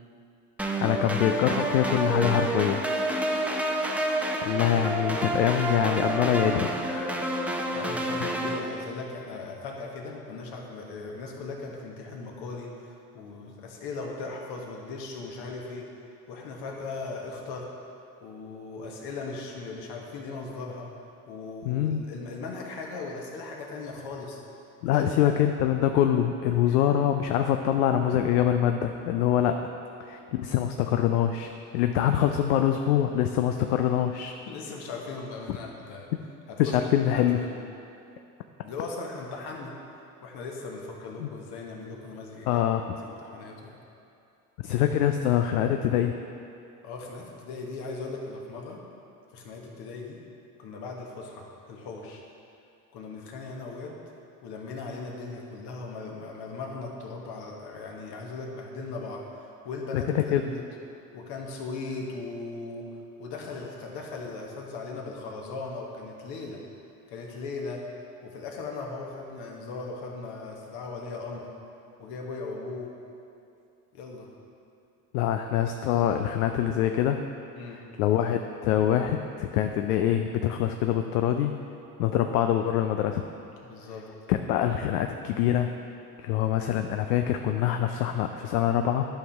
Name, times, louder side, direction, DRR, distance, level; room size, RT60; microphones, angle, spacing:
sound 1, 0.6-8.6, right 1 dB, 5° right, 0.6 m, -28 dB
voice 1, 0.8-2.8 4.4-7.1 8.2-8.3 21.6-22.0 24.8-29.7 30.0-34.3 36.6-37.5 41.2-41.3 42.5-42.8 44.6-46.1 59.9-60.4 75.1-77.2 78.0-81.5 82.0-83.2 84.3-85.7 86.2-89.1, left 10 dB, 75° left, 6 dB, 0.5 m, -25 dB
voice 2, 7.7-15.9 16.3-17.7 18.2-20.9 21.3-24.4 24.9-25.3 26.7-26.8 34.5-36.1 36.5-37.6 38.6-39.7 40.2-43.8 44.8-44.9 46.8-48.8 49.3-50.2 50.6-52.2 52.9-54.0 54.4-60.6 61.1-62.8 63.2-66.6 67.1-67.8 68.2-71.5 72.0-72.9 73.9-74.3 77.5-77.8 83.6-84.1, left 3 dB, 60° left, 0 dB, 1.5 m, -38 dB
11.5 x 5.5 x 3.5 m, 2.6 s
hypercardioid pair, 65°, 46 cm